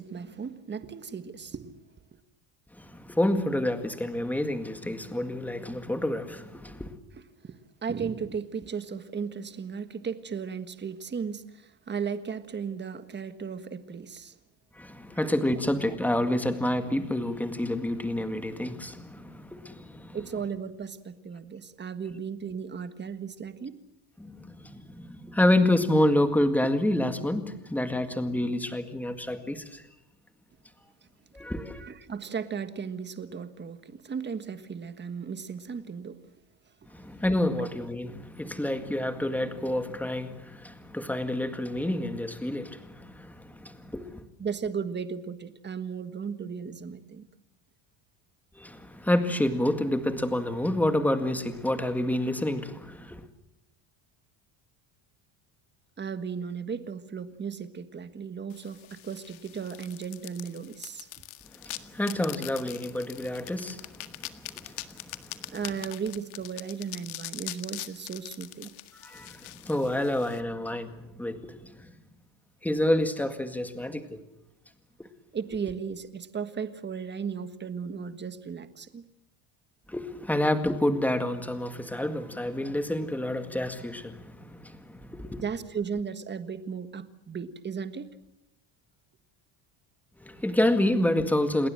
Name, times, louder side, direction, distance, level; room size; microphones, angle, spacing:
voice 1, 0.0-1.7 7.1-7.5 7.8-14.3 15.1-15.2 20.1-23.8 31.8-36.2 37.6-37.7 44.4-47.2 56.0-61.1 65.5-68.7 75.3-79.0 85.4-88.1, right 6 dB, 20° right, 1.5 m, -35 dB
voice 2, 2.7-6.9 14.8-20.2 24.2-29.8 31.3-31.8 36.9-44.2 48.6-53.2 61.5-65.6 68.9-71.9 72.6-74.2 79.9-85.4 90.2-91.7, left 1 dB, 5° left, 1.9 m, -28 dB
sound 1, 58.5-70.4, left 17 dB, 70° left, 1.9 m, -42 dB
29.0 x 20.0 x 7.8 m
cardioid pair, 155°, 49 cm